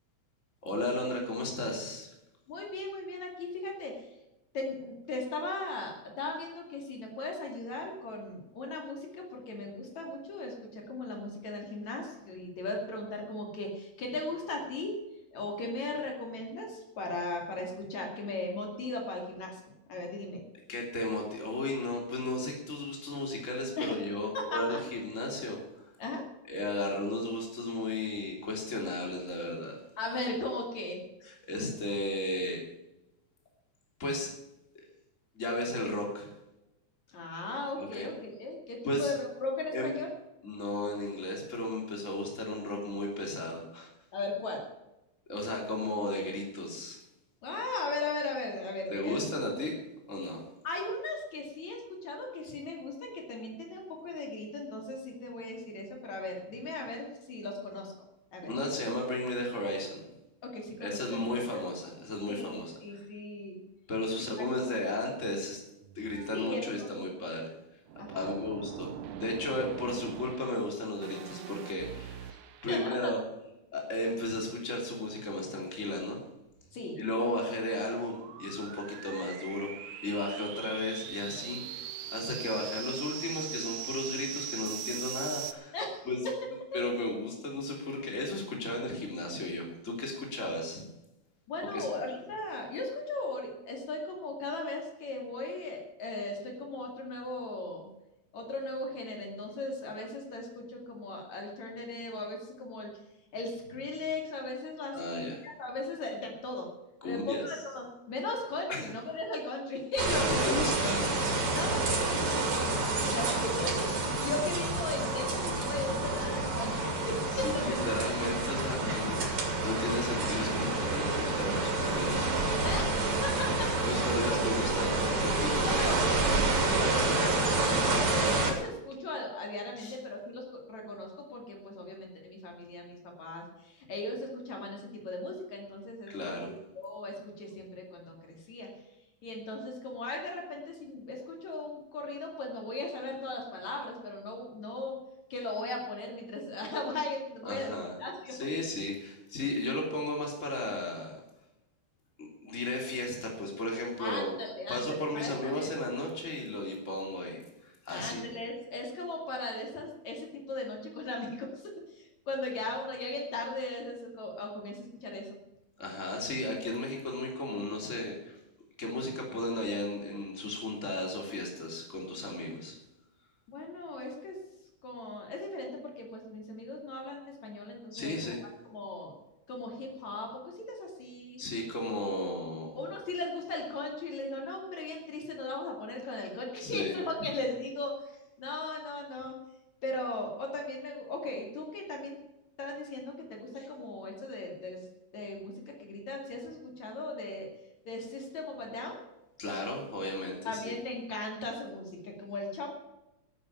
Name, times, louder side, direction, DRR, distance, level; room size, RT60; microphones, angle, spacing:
voice 1, 0.6-2.1 20.7-25.9 26.5-29.8 31.3-32.6 34.0-34.3 35.3-36.3 37.8-38.1 38.8-39.1 39.7-39.9 40.4-43.9 45.3-47.0 48.9-49.7 50.1-50.4 58.4-60.0 60.8-62.7 63.9-65.6 65.9-67.5 68.1-68.9 69.2-72.3 72.6-73.2 73.7-76.2 77.0-81.8 82.1-85.8 86.0-86.2 86.7-90.8 91.7-91.9 104.9-105.4 107.0-107.4 108.7-108.8 110.3-111.0 117.3-119.3 119.6-122.6 123.9-125.9 129.8-129.9 136.1-136.5 147.4-147.9 148.3-151.2 152.2-154.4 154.7-158.2 165.8-168.4 168.8-172.8 177.9-178.4 181.4-182.8 186.6-187.0 193.6-193.7 199.4-200.7, left 1 dB, 25° left, 1 dB, 3.2 m, -34 dB
voice 2, 2.5-4.1 4.5-14.9 15.3-19.6 19.9-20.4 23.8-24.1 24.3-24.8 26.0-26.2 30.0-31.0 37.1-40.1 44.1-44.7 47.4-49.2 50.6-57.9 58.3-58.5 60.4-61.2 61.5-61.6 62.3-63.6 64.6-64.8 66.3-67.0 68.0-68.4 72.3-72.4 72.7-73.1 76.7-77.0 85.7-86.1 86.7-86.8 91.5-97.9 98.3-102.9 103.3-106.7 107.0-111.0 111.5-112.7 113.0-117.5 122.6-124.4 125.7-126.0 126.3-138.7 139.2-145.0 145.3-148.4 154.0-155.7 157.9-165.3 173.5-174.4 174.8-179.1 179.5-181.4 182.2-182.5 182.8-188.1 188.4-189.4 189.8-192.2 192.6-194.9 195.1-197.5 197.9-199.0 200.5-202.7, left 2 dB, 70° left, 2 dB, 3.8 m, -37 dB
sound 1, 65.8-66.8 67.9-70.5 71.0-73.1 76.7-85.5, right 11 dB, 90° right, 2.4 m, -42 dB
sound 2, 110.0-128.5, right 2 dB, 70° right, 4.2 m, -29 dB
12.5 x 8.8 x 9.7 m, 0.93 s
omnidirectional pair, 3.4 m